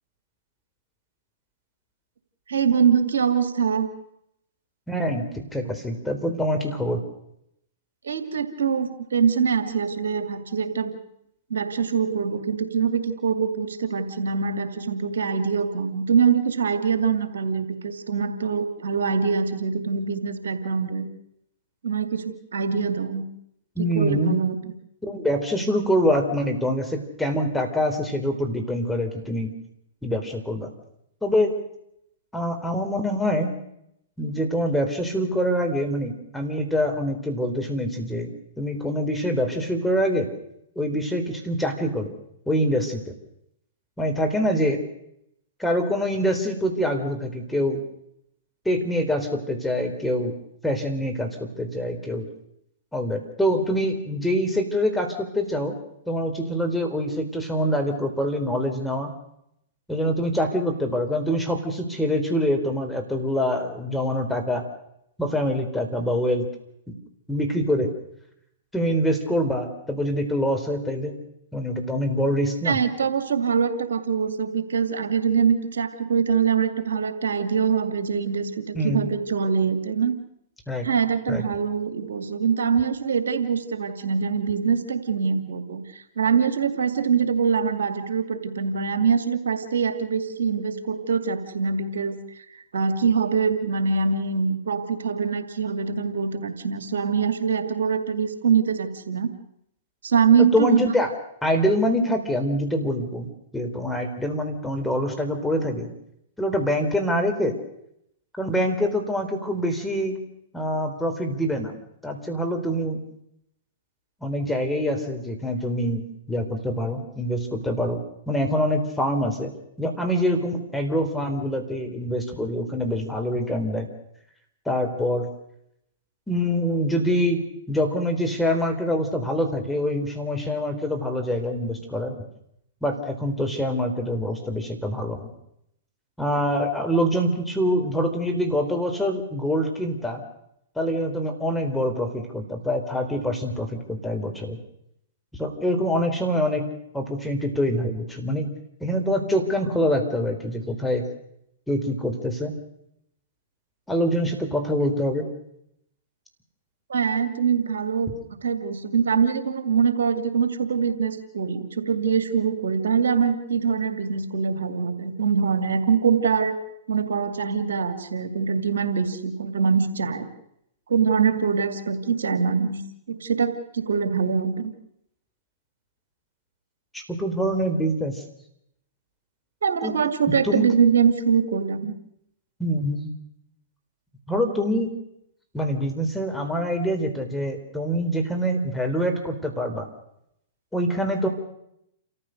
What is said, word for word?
এই বন্ধু, কি অবস্থা? হ্যাঁ, ঠিকঠাক আছে। তারপর তোমার কি খবর? এই তো একটু টেনশনে আছি আসলে। ভাবছি যে একটা ব্যবসা শুরু করব, কিন্তু কিভাবে কি করব বুঝতে পারছি না। আমার ব্যবসা সম্পর্কে আইডিয়াও কম। তুমি আমাকে কিছু আইডিয়া দাও না পারলে, বিকজ তোমার তো ভালো আইডিয়া আছে, যেহেতু তুমি বিজনেস ব্যাকগ্রাউন্ডের। তোমার কিছু আইডিয়া দাও, কি করলে হম ভালো হবে। তুমি ব্যবসা শুরু করবো আর- মানে তোমার কাছে কেমন টাকা আছে সেটার উপর ডিপেন্ড করে কি তুমি কি ব্যবসা করবা। তবে আ- আমার মনে হয় যে তোমার ব্যবসা শুরু করার আগে মানে আমি এটা অনেককে বলতে শুনেছি যে তুমি কোনো বিষয়ে ব্যবসা শুরু করার আগে ওই বিষয়ে কিছুদিন চাকরি করো, ওই ইন্ডাস্ট্রিতে। মানে থাকে না যে কারো কোনো ইন্ডাস্ট্রির প্রতি আগ্রহ থাকে, কেউ টেক নিয়ে কাজ করতে চায়, কেউ ফ্যাশন নিয়ে কাজ করতে চায়, কেউ অল দ্যাট। তো তুমি যেই সেক্টরে কাজ করতে চাও তোমার উচিত হলো যে ওই সেক্টর সম্বন্ধে আগে প্রপারলি নলেজ নেওয়া। এই জন্য তুমি চাকরি করতে পারো, কারণ তুমি সবকিছু ছেড়ে ছুড়ে তোমার এতগুলা জমানো টাকা বা ফ্যামিলির টাকা বা ওয়েলথ বিক্রি করে তুমি ইনভেস্ট করবা, তারপর যদি একটা লস হয় তাইলে মানে ওটা তো অনেক বড় রিস্ক না? হ্যাঁ, এটা অবশ্য ভালো একটা কথা বলছো, বিকজ আগে যদি আমি একটু চাকরি করি তাহলে আমার একটা ভালো একটা আইডিয়াও হবে যে ইন্ডাস্ট্রিটা হুম, কিভাবে চলে, তাই না? রাইট, হ্যাঁ, এটা একটা রাইট। ভালো ই বলছো, কিন্তু আমি আসলে এটাই বুঝতে পারছি না যে আমি বিজনেসটা কি নিয়ে করবো। আর আমি আসলে ফার্স্টে, তুমি যেটা বললে আমার বাজেটের উপর ডিপেন্ড করে, আমি আসলে ফার্স্টেই এত বেশি ইনভেস্ট করতেও চাচ্ছি না, বিকজ কি হবে, মানে আমি প্রফিট হবে না কি হবে এটা তো আমি বলতে পারছি না। সো আমি আসলে এত বড় একটা রিস্কও নিতে চাচ্ছি না। সো আমি একটু তোমার যদি আইডল মানি থাকে, আমি যেটা বলবো যে তোমার আইডল মানি, তোমার যদি অলস টাকা পড়ে থাকে তাহলে ওটা ব্যাংকে না রেখে, কারণ ব্যাংকে তো তোমাকে খুব বেশি প্রফিট দিবে না। তার চেয়ে ভালো তুমি অনেক জায়গায় আছে যেখানে তুমি ইয়া করতে পারো, ইনভেস্ট করতে পারো। মানে এখন অনেক ফার্ম আছে, যে আমি যেরকম অ্যাগ্রো ফার্ম গুলাতে ইনভেস্ট করি, ওখানে বেশ ভালো রিটার্ন দেয়। তারপর উম, যদি যখন ওই যে শেয়ার মার্কেটের অবস্থা ভালো থাকে ওই সময় শেয়ার মার্কেটও ভালো জায়গা ইনভেস্ট করার। বাট এখন তো শেয়ার মার্কেটের অবস্থা বেশি একটা ভালো না। আর লোকজন কিছু, ধরো তুমি যদি গত বছর গোল্ড কিনতা তাহলে কিন্তু তুমি অনেক বড় প্রফিট করতে, প্রায় থার্টি পার্সেন্ট প্রফিট করতে এক বছরে। তো এরকম অনেক সময় অনেক অপরচুনিটি তৈরি হয়, বুঝছো? মানে এখানে তোমার চোখ কান খোলা রাখতে হবে আর কি, যে কোথায় কে কি করতেছে, আর লোকজনের সাথে কথা বলতে হবে। হ্যাঁ, তুমি ভালো কথাই বলছো, কিন্তু আমি যদি কোনো মনে করো যদি কোনো ছোট বিজনেস করি, ছোট দিয়ে শুরু করি, তাহলে আমার কি ধরনের বিজনেস করলে ভালো হবে? কোন ধরনের, এখন কোনটার মনে করো চাহিদা আছে, কোনটার ডিমান্ড বেশি, কোনটা মানুষ চায়, কোন ধরনের প্রোডাক্টস বা কি চায় মানুষ, সেটা কি করলে ভালো হবে? ছোট ধরনের বিজনেস হ্যাঁ, মনে করো ছোট একটা তুমি বিজনেস দিয়ে আমি শুরু করলাম। হুম, হুম। ধরো তুমি মানে বিজনেসের আমার আইডিয়া যেটা, যে তুমি যেখানে ভ্যালু এড করতে পারবা ওইখানে তো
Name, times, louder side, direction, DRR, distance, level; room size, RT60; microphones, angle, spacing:
voice 1, 2.5-3.9 8.0-10.9 11.5-21.1 21.8-23.3 23.8-24.6 72.6-80.1 80.8-85.8 86.2-92.2 92.7-99.3 100.0-100.8 156.9-166.6 166.9-170.3 170.9-172.8 173.1-174.7 179.6-181.9, right 6 dB, 80° right, 9 dB, 2.4 m, -23 dB
voice 2, 4.9-7.0 23.8-24.4 25.0-29.5 30.0-30.7 31.2-31.5 32.3-33.5 34.2-40.3 40.8-42.1 42.5-43.1 44.0-44.8 45.6-47.8 48.6-50.4 50.6-52.3 52.9-55.8 56.1-59.1 59.9-64.6 65.2-66.5 66.9-67.0 67.3-67.9 68.7-71.2 71.5-72.8 78.7-79.0 80.7-80.9 81.3-81.4 100.4-101.1 101.4-105.9 106.4-107.6 108.4-110.2 110.5-111.7 112.0-113.0 114.2-118.0 118.3-119.5 119.8-123.9 124.7-125.3 126.3-132.2 132.8-135.3 136.2-140.2 140.8-144.6 145.4-148.5 148.8-151.1 151.7-152.6 153.9-155.3 158.1-158.2 176.9-178.2 179.8-179.9 180.3-180.7 182.6-183.1 184.3-184.9 185.5-189.9 190.7-191.3, equal, 5° left, 4 dB, 4.1 m, -25 dB
29.5 x 14.5 x 6.6 m, 0.76 s
hypercardioid pair, 115°, 0 cm